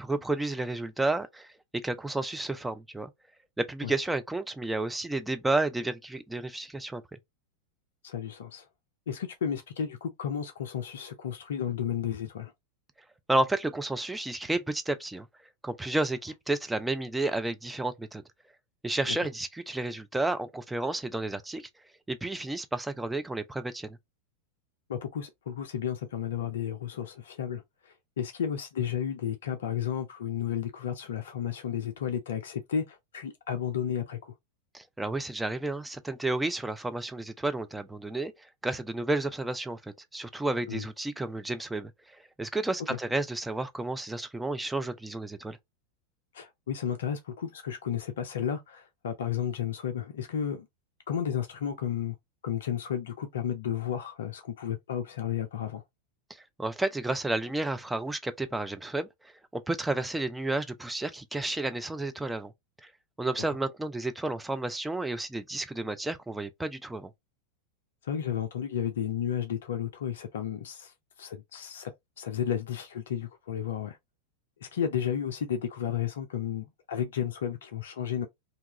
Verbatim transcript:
reproduisent les résultats et qu'un consensus se forme, tu vois? La Ouais, publication, elle compte, mais il y a aussi des débats et des vérifi des vérifications après. ça a du sens. Est-ce que tu peux m'expliquer du coup comment ce consensus se construit dans le domaine des étoiles? Alors en fait, le consensus, il se crée petit à petit, hein, quand plusieurs équipes testent la même idée avec différentes méthodes. Les chercheurs, ils OK. discutent les résultats en conférences et dans des articles, et puis ils finissent par s'accorder quand les preuves elles tiennent. Bah, pour coup c pour le coup, c'est bien, ça permet d'avoir des ressources fiables. Est-ce qu'il y a aussi déjà eu des cas, par exemple, où une nouvelle découverte sur la formation des étoiles était acceptée, puis abandonnée après coup? Alors oui, c'est déjà arrivé, hein. Certaines théories sur la formation des étoiles ont été abandonnées grâce à de nouvelles observations en fait, surtout avec des Mmh. outils comme le James Webb. Est-ce que toi, ça OK. t'intéresse de savoir comment ces instruments ils changent notre vision des étoiles? Oui, ça m'intéresse pour le coup parce que je connaissais pas celle-là. Heu, par exemple, James Webb. Est-ce que comment des instruments comme comme James Webb, du coup, permettent de voir, heu, ce qu'on pouvait pas observer auparavant? En fait, grâce à la lumière infrarouge captée par James Webb, on peut traverser les nuages de poussière qui cachaient la naissance des étoiles avant. On observe D'accord. maintenant des étoiles en formation et aussi des disques de matière qu'on voyait pas du tout avant. C'est vrai que j'avais entendu qu'il y avait des nuages d'étoiles autour et que ça perm ça ça ça faisait de la difficulté, du coup, pour les voir, ouais. Est-ce qu'il y a déjà eu aussi des découvertes récentes comme avec James Webb qui ont changé notre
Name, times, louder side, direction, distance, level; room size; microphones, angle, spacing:
voice 1, 0.0-3.1 3.6-7.0 13.3-15.3 15.6-18.2 18.8-21.7 22.1-24.0 34.7-38.3 38.6-45.6 56.3-59.1 59.5-62.5 62.8-62.9 63.2-67.1, right 2 dB, 5° right, 0.4 m, -31 dB
voice 2, 8.0-8.7 9.1-12.5 19.1-19.2 24.9-34.3 40.7-40.9 42.9-43.0 46.3-50.7 51.1-52.1 52.4-55.8 68.0-71.9 72.2-74.0 74.6-78.3, left 9 dB, 60° left, 0.4 m, -33 dB
2.8 x 2.3 x 2.8 m
figure-of-eight pair, 90°, 0 cm